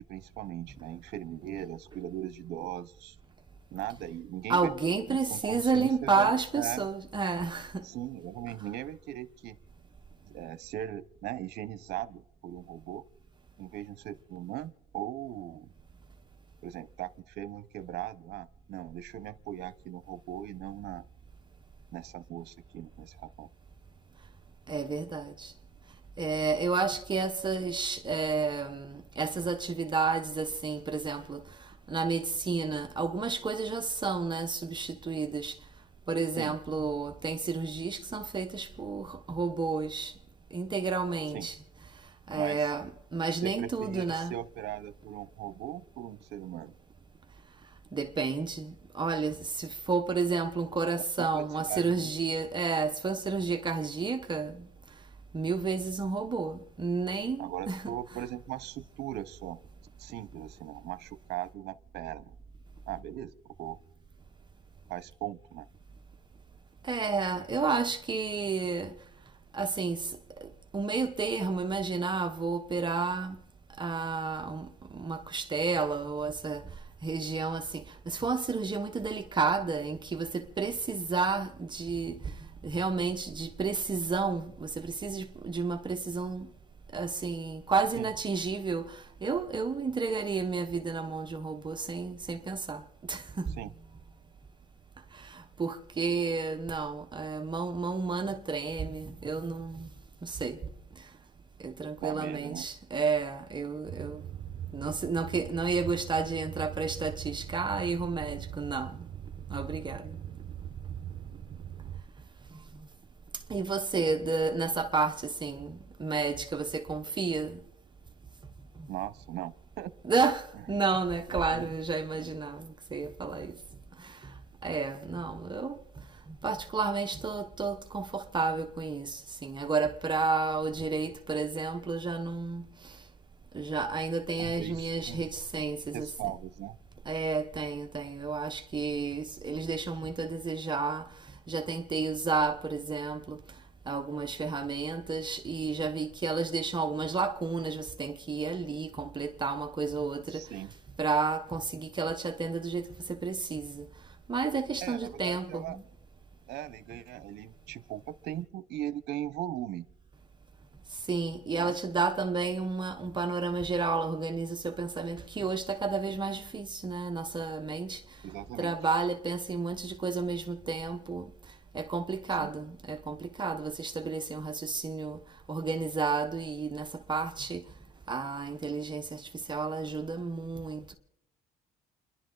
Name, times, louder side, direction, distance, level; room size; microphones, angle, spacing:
voice 1, 0.0-3.1 3.7-4.7 5.1-6.9 7.8-9.6 10.2-13.0 13.6-15.7 16.6-21.0 21.9-23.5 36.4-36.5 41.3-41.5 42.3-42.6 43.4-46.7 51.2-52.1 57.4-59.6 60.0-62.3 62.9-63.8 64.9-65.6 88.0-88.1 93.5-93.7 102.0-102.7 118.9-119.9 121.5-121.7 122.2-122.3 134.4-135.2 135.9-136.8 150.3-150.7 154.8-155.8 156.5-159.9 161.6-161.8 168.2-168.7 172.4-172.5, right 13 dB, 80° right, 0.9 m, -39 dB
voice 2, 4.5-7.9 24.7-25.5 26.2-31.4 31.9-35.6 36.1-40.1 40.5-41.6 42.3-44.3 47.9-54.7 55.3-57.8 66.8-68.9 69.5-70.1 70.4-70.5 70.7-73.4 73.8-76.7 77.0-82.3 82.6-86.5 86.9-92.8 93.1-93.6 95.1-99.9 100.2-100.6 101.6-104.2 104.7-109.0 109.5-110.2 113.5-117.6 118.8-118.9 120.0-123.5 124.0-124.3 124.6-125.8 126.3-133.0 133.5-136.1 137.1-141.1 141.5-143.4 143.9-150.4 151.0-153.9 154.3-155.8 161.1-168.0 168.6-171.3 171.7-175.2 175.5-177.6 178.1-180.9, right 4 dB, 25° right, 1.0 m, -31 dB
sound 1, 103.9-112.0, right 10 dB, 50° right, 0.8 m, -41 dB
29.5 x 11.5 x 3.9 m
cardioid pair, 110°, 17 cm